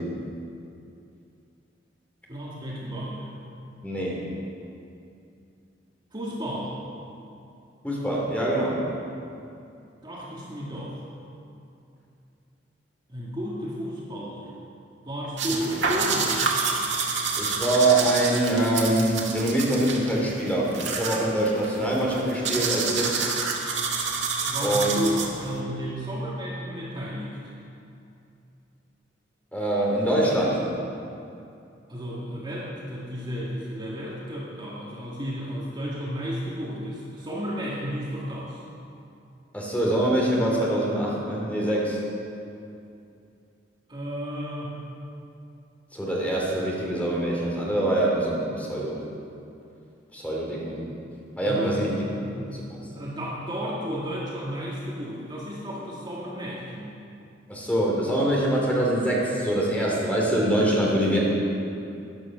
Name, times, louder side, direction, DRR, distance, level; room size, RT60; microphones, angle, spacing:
voice 1, 2.3-3.3 6.1-6.8 10.0-11.1 13.1-14.5 15.1-16.4 24.4-27.5 31.9-38.6 43.9-44.8 51.4-51.7 52.0-57.0, equal, 25° right, -5 dB, 1.9 m, -33 dB
voice 2, 3.8-4.3 7.8-8.8 17.4-23.1 24.6-24.9 29.5-30.7 39.5-42.0 45.9-49.0 50.1-50.9 51.4-51.9 52.5-52.8 57.5-61.2, right 1 dB, 10° left, -4 dB, 3.0 m, -24 dB
Brushing Teeth, 15.4-25.6, right 4 dB, 80° right, 2.0 m, -28 dB
14.0 x 11.0 x 6.1 m, 2.6 s
head